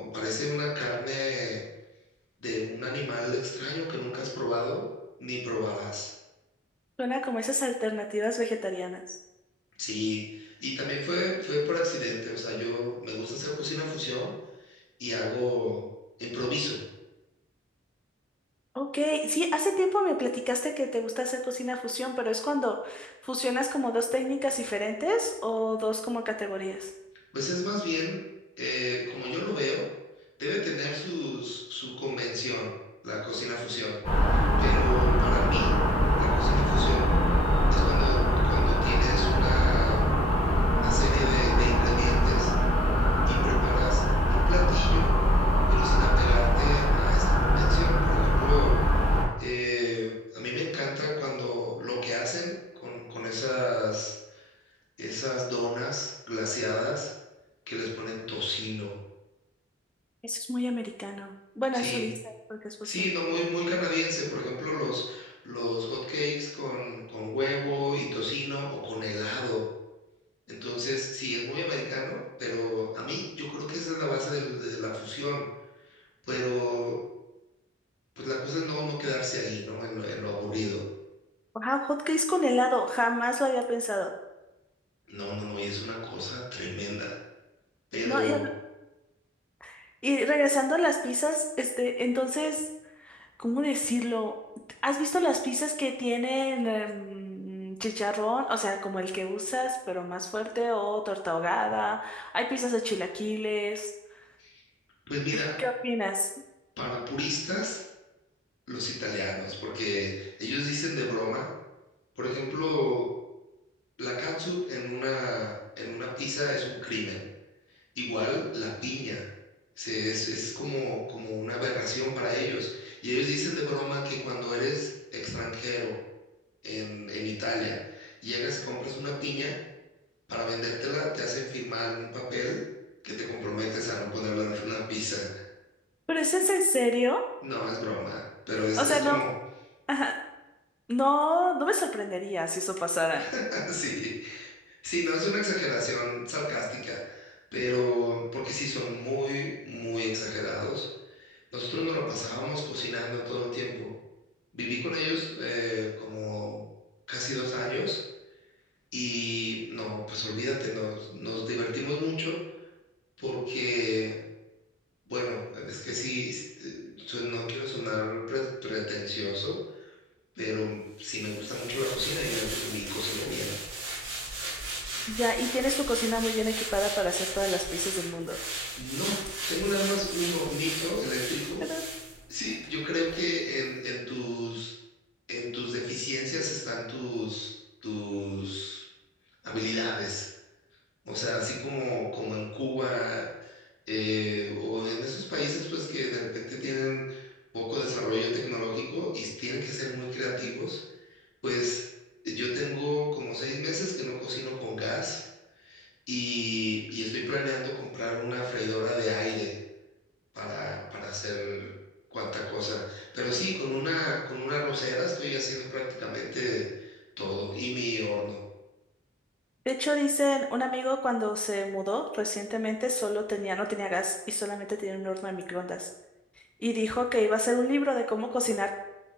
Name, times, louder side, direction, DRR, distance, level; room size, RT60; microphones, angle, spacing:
voice 1, 0.0-1.6 2.4-4.8 5.2-6.1 9.8-14.3 14.6-15.9 16.2-16.8 27.3-28.2 28.6-29.8 30.4-32.7 33.0-35.7 36.2-37.1 37.7-38.2 38.4-40.2 40.7-42.5 43.3-44.0 44.3-45.1 45.7-48.9 49.4-52.6 52.8-54.4 55.0-57.1 57.7-59.0 61.7-62.1 62.8-69.7 70.5-75.4 75.9-76.0 76.3-77.0 78.2-80.8 85.1-87.2 87.9-88.5 104.4-104.5 105.1-105.6 106.8-107.8 108.7-111.5 112.2-113.1 114.0-117.2 118.0-119.3 119.8-126.0 126.6-129.5 130.3-132.6 133.0-135.4 137.4-139.3 143.1-150.9 151.2-153.9 154.5-156.6 157.1-158.0 158.9-162.4 163.2-164.2 165.1-169.9 170.4-173.5 178.8-179.2 179.5-181.6 182.3-184.7 185.3-187.5 187.8-188.8 189.4-190.3 191.0-200.8 201.4-201.8 202.2-205.2 205.6-209.5 210.3-211.7 212.1-218.4, left 2 dB, 75° left, -3 dB, 1.1 m, -32 dB
voice 2, 7.0-9.0 18.7-26.9 60.2-63.1 81.5-84.1 88.1-88.4 89.6-92.6 93.0-94.3 94.8-103.9 105.6-106.3 136.1-137.2 138.8-139.2 139.9-140.2 140.9-143.3 175.1-178.4 181.7-181.8 219.7-225.9 226.6-228.7, left 1 dB, 5° left, 4 dB, 0.3 m, -28 dB
sound 1, 34.0-49.3, equal, 30° left, 0.7 m, -23 dB
sound 2, 171.1-182.7 183.1-183.2, right 2 dB, 80° right, 1.1 m, -36 dB
5.1 x 2.9 x 2.5 m, 0.99 s
head